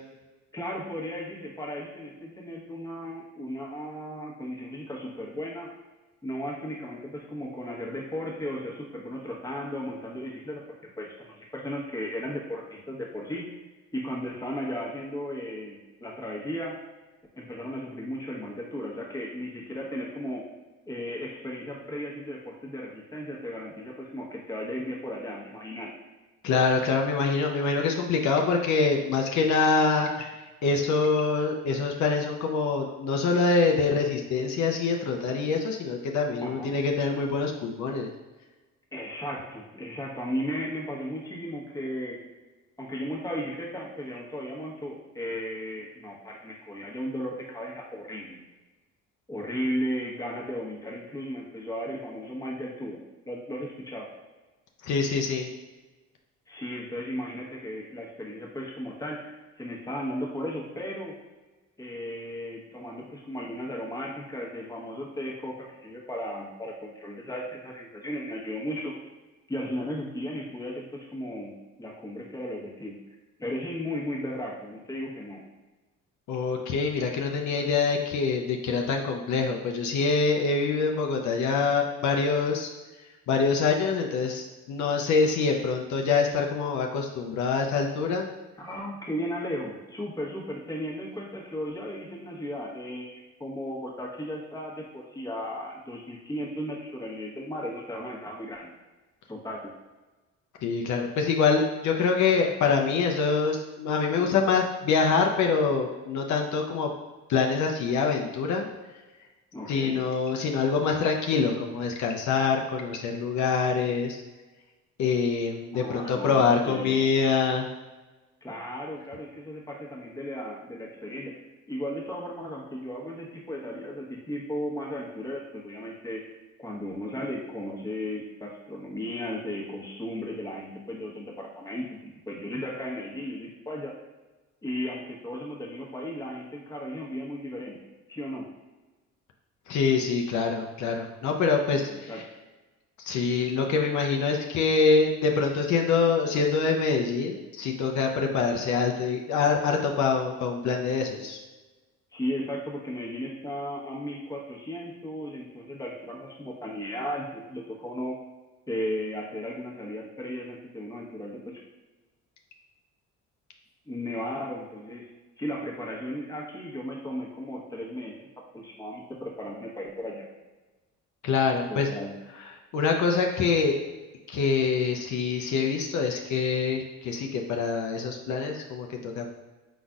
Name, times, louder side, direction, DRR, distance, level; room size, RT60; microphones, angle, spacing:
voice 1, 0.5-5.7 6.2-10.6 11.0-13.4 13.9-16.8 17.4-20.4 20.8-25.9 36.4-36.7 38.9-42.2 42.8-48.4 49.3-53.0 53.3-54.1 56.5-61.2 61.8-68.9 69.5-73.0 73.4-75.4 88.6-98.7 99.3-99.7 109.5-110.0 115.7-117.0 118.4-121.4 121.7-126.2 126.6-133.9 134.6-137.8 138.1-138.5 141.9-142.2 152.1-158.2 158.7-161.6 163.9-165.1 165.4-168.3 168.5-170.3 171.7-172.2, equal, 10° left, -2 dB, 1.0 m, -35 dB
voice 2, 26.4-30.3 30.6-38.1 54.8-55.5 76.3-82.7 83.3-88.3 100.6-106.9 107.3-108.7 109.7-114.2 115.0-117.7 139.7-142.1 143.0-151.4 171.2-171.9 172.7-173.8 174.3-179.3, left 5 dB, 70° left, 2 dB, 0.6 m, -25 dB
4.9 x 4.0 x 2.4 m, 1.2 s
cardioid pair, 90°, 30 cm